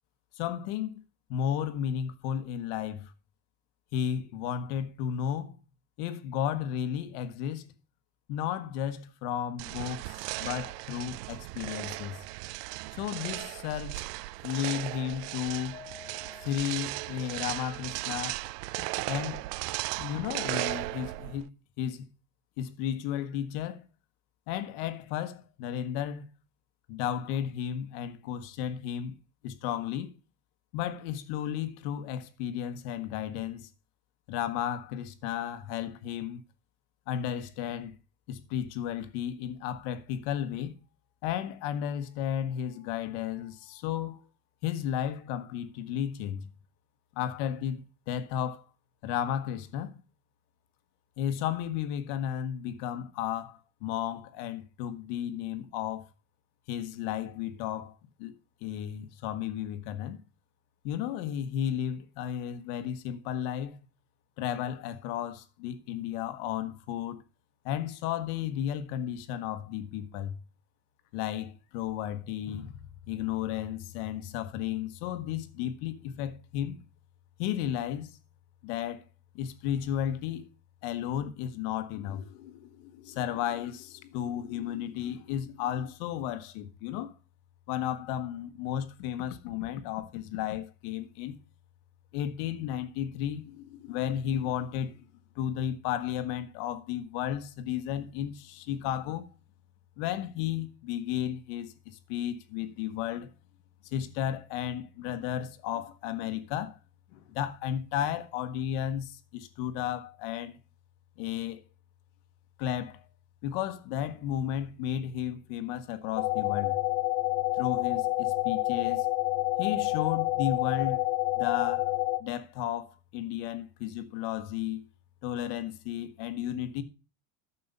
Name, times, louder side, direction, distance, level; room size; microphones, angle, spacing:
voice 1, 0.4-1.0 1.3-3.1 3.9-5.6 6.0-7.7 8.3-12.2 12.9-14.1 14.4-15.8 16.4-18.5 19.0-19.4 20.0-22.1 22.6-23.8 24.5-26.3 26.9-29.2 29.4-30.1 30.7-33.7 34.3-36.4 37.1-37.9 38.3-40.7 41.2-44.2 44.6-46.5 47.2-48.7 49.0-50.0 51.2-56.1 56.7-58.3 58.6-60.2 60.8-63.8 64.4-67.2 67.6-70.4 71.1-72.8 73.1-76.8 77.4-78.2 78.6-79.0 79.3-80.5 80.8-87.1 87.7-91.4 92.1-95.0 95.3-99.3 100.0-103.3 103.9-106.8 107.1-110.6 111.2-111.6 112.6-113.1 113.4-116.8 117.6-119.1 119.6-121.0 121.4-121.9 122.2-124.8 125.2-126.8, left 10 dB, 60° left, 1.2 m, -33 dB
sound 1, 9.6-21.5, right 20 dB, 75° right, 0.5 m, -36 dB
Mallet percussion, 15.7-18.0, left 7 dB, 10° left, 2.0 m, -52 dB
sound 2, 116.2-122.2, left 21 dB, 45° left, 0.6 m, -28 dB
9.8 x 6.7 x 5.4 m
supercardioid pair, 140°, 48 cm